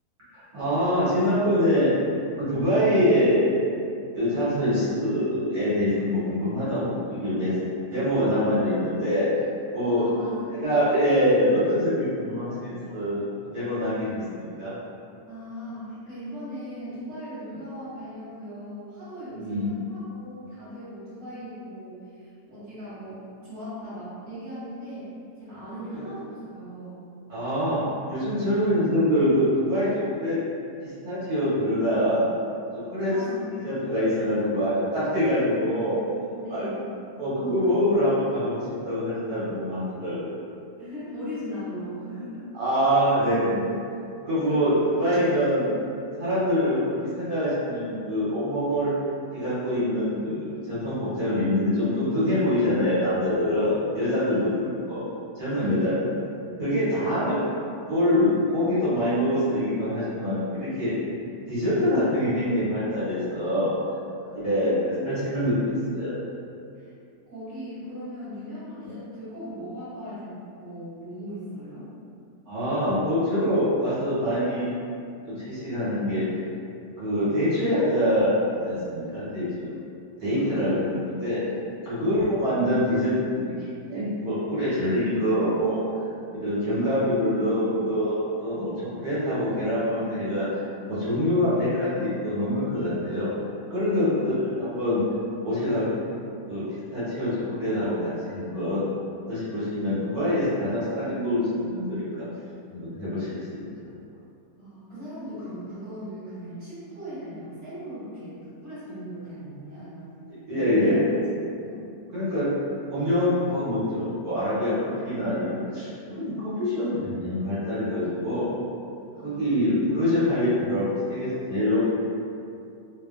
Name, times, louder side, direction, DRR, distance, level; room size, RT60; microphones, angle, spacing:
voice 1, 0.3-1.9 2.4-3.4 4.2-7.5 7.9-9.3 9.7-10.1 10.5-13.2 13.5-14.7 19.3-19.7 25.9-26.0 27.3-30.4 30.8-32.2 32.7-33.1 33.6-36.7 37.2-40.4 42.5-43.7 44.3-45.7 46.2-48.9 49.3-54.5 54.9-55.0 55.4-56.1 56.6-57.5 57.9-60.9 61.5-63.7 64.4-66.1 68.8-68.9 72.5-74.7 75.3-76.2 77.0-79.7 80.2-81.4 81.8-83.5 83.8-85.8 86.4-90.5 90.9-93.3 93.7-95.0 95.4-95.9 96.5-98.9 99.3-102.2 102.7-103.9 110.3-111.0 112.1-112.5 112.9-118.5 119.2-122.0, equal, 65° right, -12 dB, 1.2 m, -25 dB
voice 2, 9.8-10.8 15.3-25.1 25.4-27.0 28.4-28.8 33.1-33.5 36.4-36.9 40.8-42.6 44.3-44.6 54.3-54.6 55.6-56.0 64.2-65.0 66.7-66.9 67.3-71.9 80.4-80.8 81.9-82.4 94.0-94.3 104.6-110.1 110.5-111.0 111.6-111.8 119.1-119.7, equal, 10° right, -14 dB, 1.0 m, -39 dB
2.8 x 2.1 x 2.3 m, 2.5 s
omnidirectional pair, 1.8 m